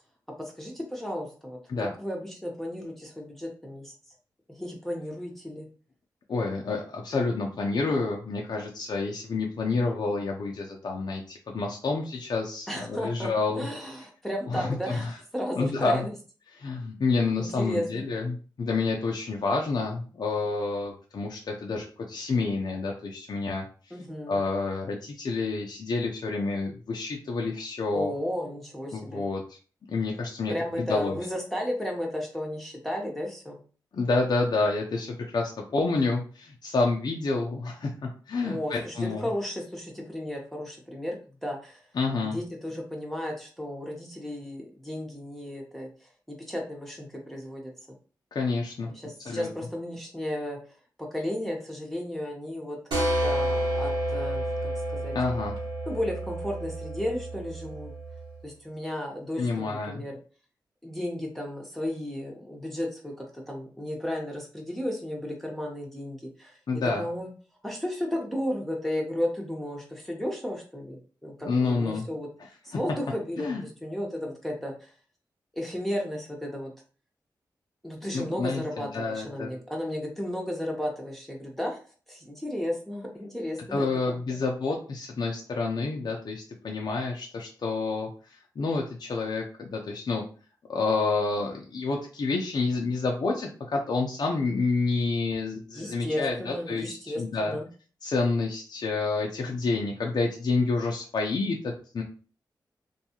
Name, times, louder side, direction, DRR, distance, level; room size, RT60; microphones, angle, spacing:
voice 1, 0.4-3.9 4.5-5.7 12.7-16.1 17.4-18.0 23.9-24.4 27.9-29.3 30.5-33.6 38.4-41.2 41.4-41.8 42.2-45.9 46.3-47.6 48.9-50.6 51.0-55.1 55.9-57.9 58.4-60.1 60.8-66.6 66.8-67.3 67.6-72.3 72.6-74.9 75.5-76.7 77.8-81.8 82.1-83.9 95.7-97.7, left 1 dB, 5° left, -1 dB, 0.8 m, -34 dB
voice 2, 6.3-13.7 14.5-15.1 15.5-16.1 16.6-23.7 24.3-28.1 28.9-29.6 29.9-31.2 33.9-37.9 38.3-39.3 41.9-42.4 48.3-48.9 49.3-49.5 55.1-55.5 59.4-60.0 66.7-67.0 71.5-72.0 73.4-73.6 78.1-78.6 78.9-79.5 83.7-88.1 88.6-90.2 90.7-97.6 98.0-102.0, left 3 dB, 60° left, 0 dB, 0.5 m, -28 dB
sound 1, 52.9-58.4, right 1 dB, 80° right, 1.3 m, -30 dB
2.6 x 2.3 x 2.8 m, 0.38 s
cardioid pair, 50°, 8 cm